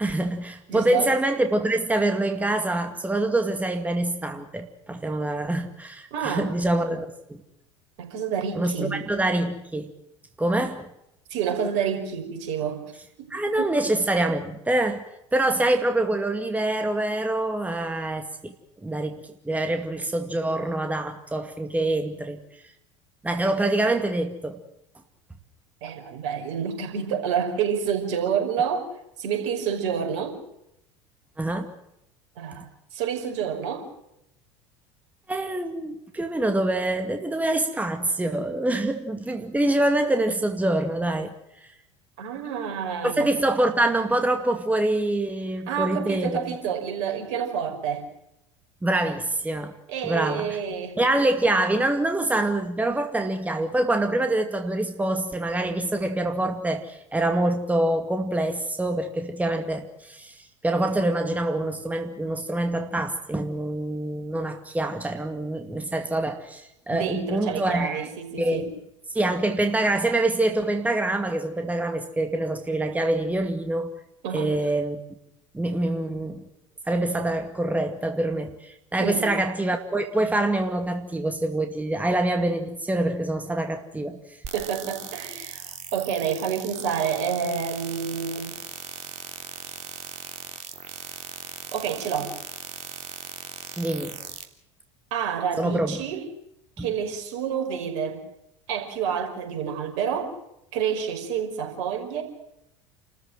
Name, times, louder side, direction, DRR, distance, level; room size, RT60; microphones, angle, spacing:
voice 1, 0.0-7.4 8.6-9.9 10.4-10.9 13.3-15.0 15.3-18.5 18.8-22.4 23.2-24.6 31.4-31.7 35.3-41.3 43.0-46.4 48.8-49.7 50.0-50.6 51.0-68.1 68.4-68.6 69.1-73.9 74.3-75.0 75.5-76.4 76.9-84.2 93.8-94.2 95.6-96.0 96.8-96.9, right 1 dB, 10° right, 6 dB, 2.2 m, -25 dB
voice 2, 0.7-1.1 6.1-6.5 8.0-8.9 10.5-10.6 11.3-12.8 13.2-13.7 25.8-28.9 29.2-30.4 32.4-33.9 42.2-43.3 45.7-48.0 49.9-51.0 66.9-68.7 74.2-74.5 79.0-79.3 84.5-88.5 91.7-92.3 95.1-96.3 96.8-98.3 98.7-100.3 100.7-102.2, right 7 dB, 65° right, 4 dB, 5.5 m, -28 dB
sound 1, 84.4-94.4, right 8 dB, 45° right, 3.3 m, -39 dB
29.5 x 14.0 x 7.6 m, 0.82 s
hypercardioid pair, 75°, 16 cm